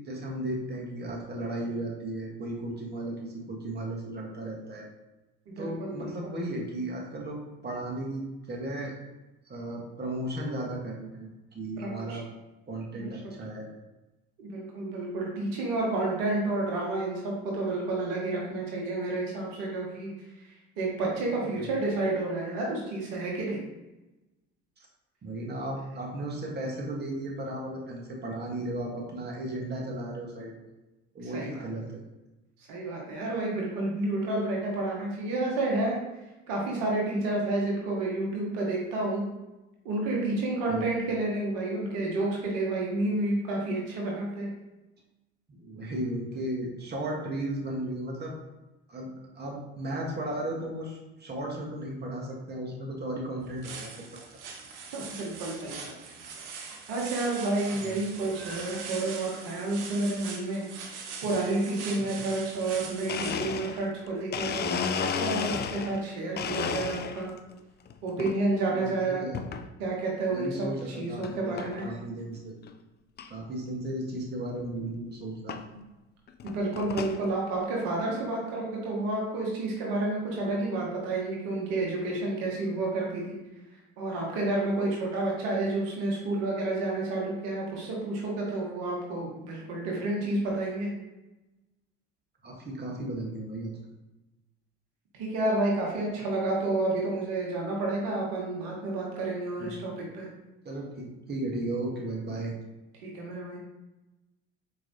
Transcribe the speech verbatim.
जैसे हम देखते हैं कि आजकल लड़ाई हो जाती है, कोई कोचिंग वाला किसी कोचिंग वाले से लड़ता रहता है। तो बिल्कुल मतलब बिल्कुल। वही है कि आजकल लोग पढ़ाने की जगह प्रमोशन ज्यादा कर रहे हैं कि हमारा प्रमोशन। कंटेंट बिल्कुल अच्छा है। बिल्कुल बिल्कुल, टीचिंग और कंटेंट और ड्रामा इन सबको तो बिल्कुल अलग ही रखना चाहिए मेरे हिसाब से, क्योंकि एक बच्चे का फ्यूचर डिसाइड हो रहा है यार उस चीज से, है कि नहीं। वही ना, आप आपने उससे पैसे तो दे दिए पर आप अगर ढंग से पढ़ा नहीं रहे हो, आप अपना एजेंडा चला रहे हो साइड में, तो वो सही चीज बात है। गलत है। सही बात है यार, वही बिल्कुल न्यूट्रल रह के पढ़ाना चाहिए। वैसे है काफी सारे टीचर्स हैं जिनको मैं यूट्यूब पे देखता हूँ, उनके टीचिंग हम्म, कंटेंट के लिए नहीं भाई, उनके जोक्स के लिए भाई, मीम वीम काफी अच्छे बनाते हैं। वही उनके शॉर्ट रील्स बन रही है मतलब। अब आप मैथ्स पढ़ा रहे हो तो वो शॉर्ट्स में तो नहीं पढ़ा सकते हैं, उसमें कुछ और ही कंटेंट होना चाहिए था। बिल्कुल बिल्कुल। हाँ खैर भाई, यही कुछ है थोड़े बहुत ख्याल थे मेरे मन में पुरानी टीचिंग मेथड्स और नई टीचिंग मेथड्स को लेके, तो मैंने सोचा भाई आपके साथ शेयर किया जाए, आपका ओपिनियन जाना हाँ जाए, सही है। क्या कहते हो मैं इन भी सब सोच रहा था चीज़ों के काफी बारे में। काफी दिन से काफी दिन से इस चीज के बारे में बोलने की सोच रहा था। बिल्कुल बिल्कुल, आप आपके फादर से बात करोगे तो वो आपको इस चीज़ के बारे में कुछ अलग ही बात बताएंगे कि उनकी एजुकेशन कैसी हुआ करती थी। और आपके घर में कोई छोटा बच्चा है जो उसने स्कूल वगैरह जाना चालू किया है, आप उससे पूछोगे तो वो आपको बिल्कुल डिफरेंट चीज़ बताएंगे। काफी काफी बदल गया भाई आजकल। ठीक है यार भाई, काफ़ी अच्छा लगा, तो अभी तो मुझे जाना पड़ेगा, अपन बाद में बात करेंगे और इस हम्म, टॉपिक पे। चलो ठीक ठीक है ठीक है, ओके भाई, बाय। ठीक है मेरे भाई।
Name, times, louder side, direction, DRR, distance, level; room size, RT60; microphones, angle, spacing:
voice 1, 0.0-4.9 5.6-8.9 9.5-12.3 12.7-13.7 21.5-21.8 25.2-30.6 31.1-32.0 40.7-40.9 45.5-48.3 48.9-54.0 57.8-58.0 62.1-62.3 68.7-69.4 70.3-72.5 73.3-75.8 92.4-93.7 99.6-99.8 100.6-102.5, right 1 dB, 30° right, -2 dB, 1.2 m, -35 dB
voice 2, 5.5-6.3 11.8-12.2 12.9-13.3 14.4-23.6 31.2-31.6 32.6-36.0 36.5-39.3 39.8-44.5 54.9-56.2 56.9-60.6 61.2-67.3 68.0-69.2 69.8-71.9 76.4-83.4 83.7-90.9 95.1-100.3 103.0-103.6, right 2 dB, 70° right, -2 dB, 1.2 m, -30 dB
sound 1, 53.4-63.3, right 5 dB, 85° right, 0.6 m, -42 dB
Domestic sounds home sounds, 62.7-62.8 63.1-66.0 66.4-67.4 67.9-68.4 69.3-69.7 70.3-70.4 71.2-71.3 71.6-71.9 72.3-72.4 72.6-72.7 73.2-73.3 74.6-74.7 75.5-75.6 76.3-77.2, left 7 dB, 30° left, 0.4 m, -33 dB
4.5 x 3.0 x 2.6 m, 1.0 s
hypercardioid pair, 60°, 33 cm